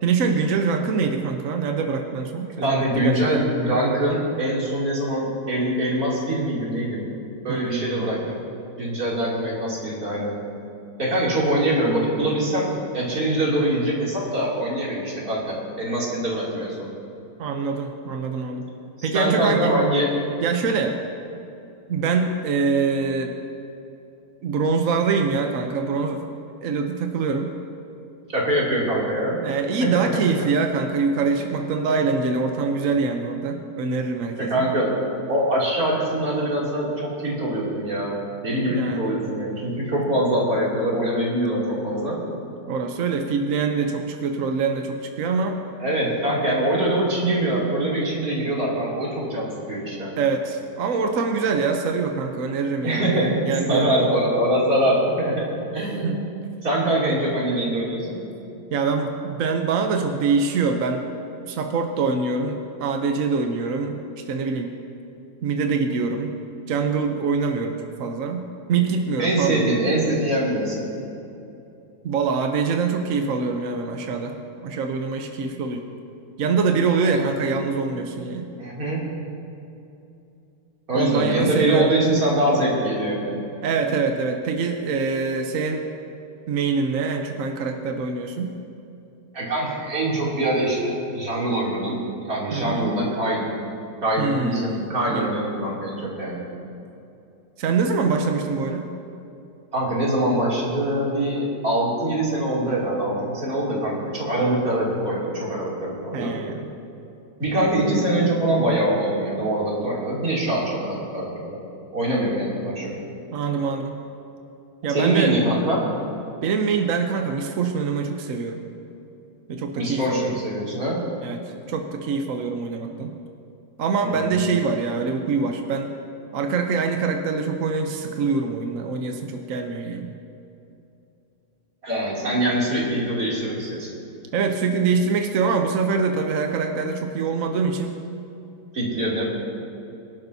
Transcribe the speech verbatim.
Senin şu an güncel rankın neydi kanka? Nerede bıraktın en son? Kanka Sezon bitti gerçi. güncel rankım en son ne zaman el, elmas bir miydim neydim? Öyle bir şeyde Hmm. bıraktım. Güncel rankım elmas birdi aynen. Ya kanka çok oynayamıyorum. Vakit bulabilsem yani challenge'lara doğru gidecek hesap da oynayamıyorum işte kanka. Elmas birde bıraktım en son. Anladım, anladım, anladım. Peki en Sen çok kanka hangi... hangi... Ya şöyle, ben eee bronzlardayım ya kanka. Bronz Elo'da takılıyorum. Şaka yapıyorsun kanka ya. Eee iyi, daha keyifli ya kanka. Yukarıya çıkmaktan daha eğlenceli. Ortam güzel yani orada. Öneririm Ya herkese. kanka o aşağı kısımlarda biraz da çok tilt oluyorsun ya. Deli gibi tilt Yani oluyorsun yani. Çünkü çok fazla hata yapıyorlar. Oynamayı biliyorlar çok fazla. orası öyle. Feedleyen de çok çıkıyor, trolleyen de çok çıkıyor ama Evet kanka yani oyun oynamak için girmiyorlar. Trollemek için bile giriyorlar kanka. O çok can sıkıyor işte. evet. Ama ortam güzel ya. Sarıyor kanka. Öneririm yani. Gel, gel bir ara Sarar, oyna. ona, ona sarar. Sen kanka en çok hangi lane'de oynuyorsun? Ya ben, ben bana da çok değişiyor. Ben support da oynuyorum. A D C de oynuyorum. İşte ne bileyim. Mid'e de gidiyorum. Jungle oynamıyorum çok fazla. Mid gitmiyorum En pardon. sevdiğin, en sevdiğin yer neresi? Valla A D C'den çok keyif alıyorum ya ben aşağıda. Aşağıda oynama işi keyifli oluyor. Yanında da biri oluyor ya kanka, yalnız olmuyorsun yani. Hı hı. O yüzden Vallahi yanında yanında biri olduğu seviyorum. için sana daha zevkli geliyor. Evet, evet, evet. Peki eee senin main'in ne? En çok hangi karakterde oynuyorsun? Ya kanka en çok bir ara işte jungle oynuyordum. Kanka Hmm. jungle'da Kayn. Kayn bilirsin. Hmm. Kayn Biliyorum. oynuyordum kanka en çok yani. Sen ne zaman başlamıştın bu oyuna? Kanka ne zaman başladı? Bir altı yedi sene oldu herhalde. altı yedi sene oldu da kanka. Çok aralıklı aralıklı oynadım. Çok aralıklı aralıklı oynadım. He. Bir kanka iki sene önce falan bayağı oynadım yani. O aralıkta oynadım. Yine şu an çok aralıklı aralıklı. Oynamıyorum yani o kadar çok. Anladım, anladım. Ya ben Senin main ne de kanka? benim main ben kanka Miss Fortune oynamayı çok seviyorum. Ve çok da Miss keyif Fortune'u alıyorum. seviyorsun ha? Evet. Çok da keyif alıyorum oynamaktan. Ama bende şey var ya, öyle bir huyu var. Ben arka arkaya aynı karakterle çok oynayınca sıkılıyorum oyunda. Oynayasım çok gelmiyor yani. Evet, sen yani sürekli hero değiştirmek istiyorsun. Evet, sürekli değiştirmek istiyorum ama bu sefer de tabii her karakterde çok iyi olmadığım için Fitliyor değil mi?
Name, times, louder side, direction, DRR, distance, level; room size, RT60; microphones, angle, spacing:
voice 1, 0.0-3.5 7.5-8.3 17.4-18.6 19.0-19.8 20.4-21.0 21.9-23.3 24.4-26.2 26.6-27.5 29.4-34.7 38.7-39.1 42.7-45.6 50.2-54.1 56.0-56.2 58.7-61.0 61.5-64.0 64.3-64.7 65.4-66.3 66.7-69.6 72.0-74.4 74.6-75.8 76.4-78.5 80.9-81.9 83.6-85.8 86.5-88.5 92.5-93.0 94.2-95.3 97.6-98.9 106.1-106.7 113.3-114.0 114.8-115.4 116.4-118.6 119.5-120.4 121.2-123.1 123.8-125.9 126.3-130.1 134.3-138.0, right 5 dB, 65° right, 4 dB, 0.8 m, -24 dB
voice 2, 2.6-7.0 7.4-8.2 8.8-10.3 11.0-12.7 12.9-16.9 19.1-20.1 28.3-29.4 29.8-29.9 30.4-30.5 31.4-31.5 31.9-32.0 34.4-35.0 35.3-42.2 45.8-50.1 52.8-56.2 56.6-58.2 69.2-70.9 77.0-77.3 78.6-79.0 80.9-83.3 89.3-93.5 94.0-96.4 99.7-106.4 107.4-111.6 111.9-112.9 114.9-115.8 119.8-121.0 124.0-124.5 131.8-133.9 138.7-139.3, right 1 dB, 45° right, -6 dB, 3.4 m, -23 dB
23.0 x 11.5 x 2.8 m, 2.8 s
omnidirectional pair, 2.3 m